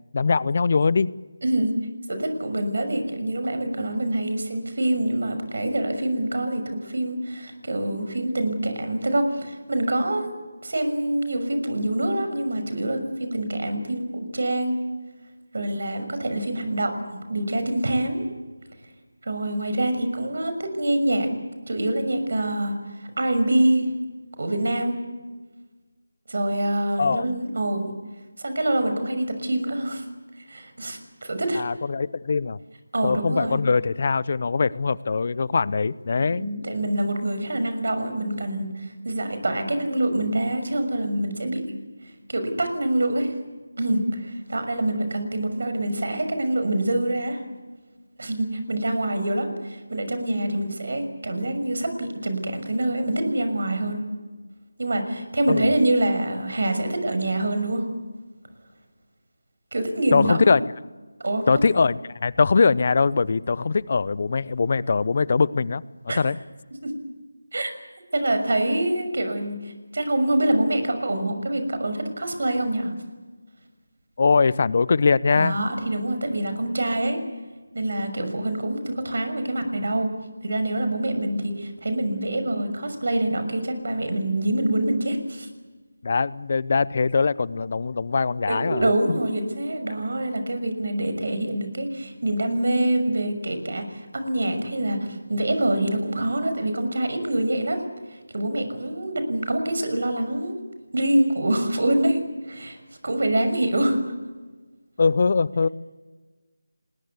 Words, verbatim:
đàm đạo với nhau nhiều hơn đi. Sở thích của mình đó thì kiểu như lúc nãy mình có nói mình hay xem phim, nhưng mà cái thể loại phim mình coi thì thuộc phim kiểu phim tình cảm, thấy không? Mình có xem nhiều phim của nhiều nước lắm, nhưng mà chủ yếu là phim tình cảm, phim cổ trang, rồi là có thể là phim hành động, điều tra trinh thám. Rồi ngoài ra thì cũng có thích nghe nhạc, chủ yếu là nhạc uh, rờ and bê của Việt Nam. Rồi uh, Ờ, lâu- ồ xong cái lâu lâu mình cũng hay đi tập gym nữa. Sở thích. à con gái tập gym à? Ồ Tớ đúng không phải rồi. con người thể thao cho nên nó có vẻ không hợp tớ cái khoản đấy Ừ, đấy. tại mình là một người khá là năng động ấy, mình cần giải tỏa cái năng lượng mình ra, chứ không thôi là mình sẽ bị kiểu bị tắc năng lượng ấy. Ừ. Đó đây là mình phải cần tìm một nơi để mình xả hết cái năng lượng mình dư ra. Mình ra ngoài nhiều lắm, mình ở trong nhà thì mình sẽ cảm giác như sắp bị trầm cảm tới nơi ấy, mình thích đi ra ngoài hơn. Nhưng mà theo mình thấy là Ừ. như là Hà sẽ thích ở nhà hơn đúng không, kiểu thích Tớ nghiền không thích ngẫm. ở nhà. Ủa Tớ ủa thích ủa ở nhà, tớ không thích ở nhà đâu, bởi vì tớ không thích ở với bố mẹ. Bố mẹ tớ bố mẹ tớ bực mình lắm, nói thật đấy. Chắc là thấy kiểu, chắc không không biết là bố mẹ cậu có ủng hộ cái việc cậu thích cosplay không nhỉ? Ôi phản đối cực liệt nha. Đó thì đúng rồi, tại vì là con trai ấy, nên là kiểu phụ huynh cũng chưa có thoáng về cái mặt này đâu. Thực ra nếu là bố mẹ mình thì thấy mình vẽ vời cosplay này nọ kia, chắc ba mẹ mình dí mình quýnh mình chết. Đã đã, đã thế tớ lại còn là đóng đóng vai con gái Đúng mà. đúng rồi, chính xác đó. Nên là cái việc này để thể hiện được cái niềm đam mê về kể cả âm nhạc hay là vẽ vời thì nó cũng khó nữa, tại vì con trai ít người vậy lắm. Kiểu bố mẹ cũng đặt, có một cái sự lo lắng riêng của phụ huynh ấy, cũng phải đáng hiểu. Ừ hơ ừ hơ.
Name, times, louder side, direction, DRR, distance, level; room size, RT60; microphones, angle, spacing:
voice 1, 0.1-1.1 27.0-27.3 31.5-32.6 33.0-36.5 55.5-55.7 60.1-60.6 61.5-65.8 66.1-66.4 74.2-75.6 86.0-89.2 105.0-105.7, left 4 dB, 40° left, 20 dB, 0.8 m, -22 dB
voice 2, 1.4-1.8 2.1-10.3 10.6-14.8 15.5-17.0 17.3-18.2 19.2-21.3 21.7-22.8 23.2-23.9 24.4-25.0 26.3-27.9 28.4-30.0 30.5-31.6 32.9-33.6 36.3-41.8 42.3-43.4 43.8-47.4 48.2-54.1 54.8-57.9 59.7-60.5 61.2-61.6 66.1-66.2 66.8-66.9 67.5-67.7 68.1-72.9 75.3-77.2 77.7-80.1 80.4-85.5 88.4-97.8 98.3-100.6 100.9-102.2 102.5-102.8 103.0-104.0, right 1 dB, 60° right, 8 dB, 6.3 m, -25 dB
28.5 x 21.5 x 8.2 m, 1.3 s
figure-of-eight pair, 165°, 0 cm